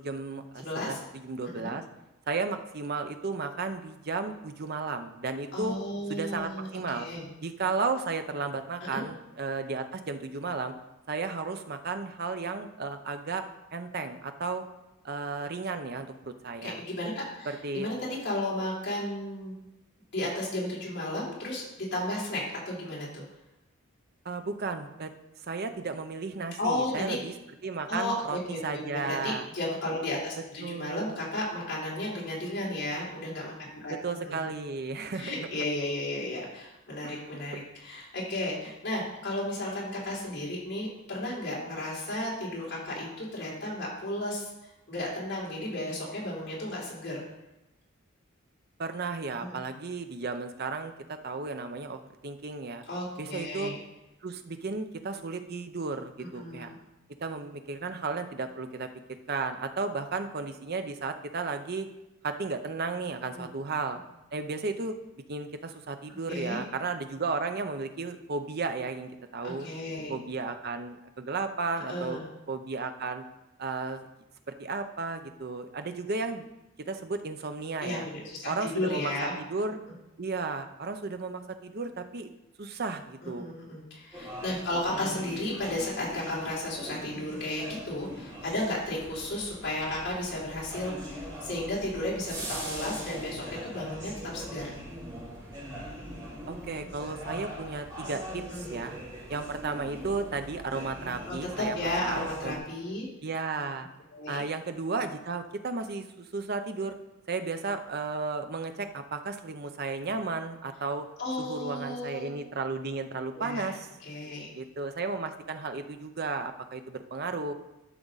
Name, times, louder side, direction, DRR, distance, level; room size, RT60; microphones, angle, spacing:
voice 1, 0.0-1.8 2.3-5.8 6.1-7.1 7.4-10.7 11.1-13.5 13.7-14.6 15.0-16.8 17.5-17.9 24.2-25.1 25.4-27.3 27.6-29.5 30.6-31.2 33.9-35.6 37.0-37.4 48.8-52.8 53.2-53.7 54.2-56.7 57.2-61.9 62.2-64.0 64.3-65.0 65.3-69.7 70.1-72.2 72.5-73.2 73.6-74.0 74.6-76.5 76.9-78.1 78.5-79.8 80.2-82.3 82.6-83.5 84.9-85.2 96.5-99.0 99.3-102.6 103.2-103.9 104.3-106.9 107.3-111.1 111.4-113.9 114.5-117.5, right 4 dB, 50° right, 8 dB, 0.7 m, -34 dB
voice 2, 0.6-1.0 1.6-1.7 5.5-6.7 6.9-7.3 8.9-9.0 16.6-19.6 20.1-21.6 21.9-23.2 26.6-27.2 27.9-34.5 35.1-47.2 49.4-49.6 52.9-53.8 56.4-56.7 63.3-63.5 66.3-66.6 69.4-70.1 71.9-72.2 77.8-79.3 79.8-79.9 83.2-92.3 92.6-94.7 98.5-98.7 101.3-103.1 104.1-104.4 111.2-112.3 113.3-113.7 114.1-114.5, left 1 dB, 55° left, -6 dB, 3.8 m, -34 dB
sound 1, 84.1-102.6, equal, 20° right, 3.0 m, -41 dB
12.5 x 6.1 x 4.0 m, 0.95 s
head